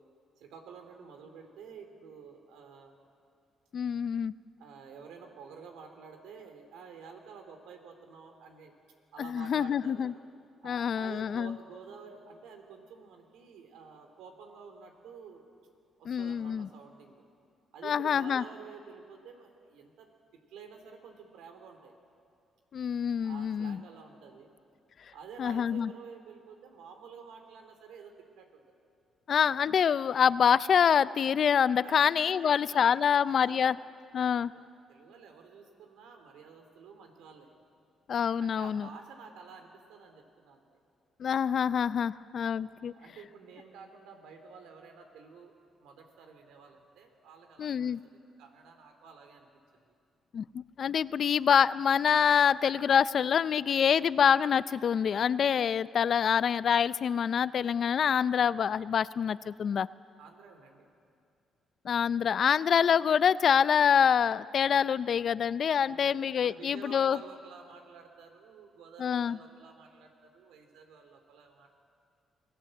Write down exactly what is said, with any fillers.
శ్రీకాకుళం నుండి మొదలుపెడితే ఇప్పుడు ఆహ్ హ్మ్. హ్మ్. హ్మ్. ఆహ్, ఎవరైనా పొగరుగా మాట్లాడితే "ఆ! ఎలకల గొప్పయిపోతున్నావు" అని అలా మాట్లాడతారు. ఆ! ఆ! ఆ! అదే ఆ! గో ఆ! గోదావరి అంటే అది కొంచెం మనకి ఆహ్, కోపంగా ఉన్నట్టు హ్మ్. హ్మ్. వస్తదనమాట హ్మ్. సౌండింగ్. అదే ఇప్పుడు ఆహాహా! గోదావరి వైపెళ్ళిపోతే మ ఎంత తిట్లైనా సరే కొంచెం ప్రేమగా ఉంటాయి. హ్మ్. హ్మ్. ఆ హ్మ్. హ్మ్. స్లాంగ్ అలా ఉంటది. అదే ఆహాహా! రాయలసీమల వైపెళ్ళిపోతే మామూలుగా మాట్లాడినా సరే ఏదో తిట్టినట్టుంటది. ఆ! అంటే ఆ భాష తీరే అంత కానీ యాక్సెంట్ వాళ్ళు వేరు. చాలా మర్యా ఆ! తె తెలుగు వాళ్ళు ఎవరు జూసుకున్నా మర్యాదస్తులు, మంచివాళ్ళే. అంటే ఆ అవునవును. భాష నాకలా అనిపిస్తదని జెప్తున్నా అంతే. ఆహాహాహా! ఓకే. అంటే ఇప్పుడు నేను కాకుండా బయట వాళ్ళెవరైనా తెలుగు మొదటిసారి వినేవాళ్ళుంటే ఆళ్ళకలా హ్మ్. హ్మ్. అనిపిస్తది. ఇప్పుడు కన్నడ నాకు అలాగే అనిపిచ్చింది. హుహు. అంటే ఇప్పుడు ఈ బా మన తెలుగు రాష్ట్రాల్లో మీకు ఏది బాగా నచ్చుతుంది? అంటే తల ఆర రాయలసీమనా? తెలంగాణ, ఆంధ్ర భా భాష నచ్చుతుందా? ఆంధ్ర వినండి. ఆంధ్ర. ఆంధ్రాలో గూడా చాలా తేడాలుంటాయి గదండీ! అంటే ఉంటాయి. మీకు ఇప్పుడు ఇప్పుడు విజయవాడ వాళ్ళొకలా మాట్లాడతారు. గోదావరి ఆ! వాళ్ళొకలా మాట్లాడతారు. వైజాగ్ వాళ్ళొకలా మా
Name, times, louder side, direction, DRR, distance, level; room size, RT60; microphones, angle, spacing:
voice 1, 0.4-2.9 4.6-8.7 9.1-10.1 10.6-15.4 16.0-17.2 17.7-21.9 23.2-24.5 25.1-28.6 31.8-33.7 34.2-37.5 38.4-40.8 42.9-45.5 45.8-49.5 49.7-49.8 60.2-60.9 65.8-71.7, right 5 dB, 90° right, 5 dB, 3.2 m, -50 dB
voice 2, 3.7-4.3 9.2-10.1 10.6-11.5 16.1-16.7 17.8-18.4 22.7-23.8 25.4-25.9 29.3-33.8 34.1-34.5 38.1-38.9 41.2-42.9 47.6-48.0 50.3-59.9 61.8-67.2 69.0-69.4, left 7 dB, 55° left, 17 dB, 0.5 m, -26 dB
26.5 x 18.5 x 7.8 m, 2.4 s
cardioid pair, 90°, 0 cm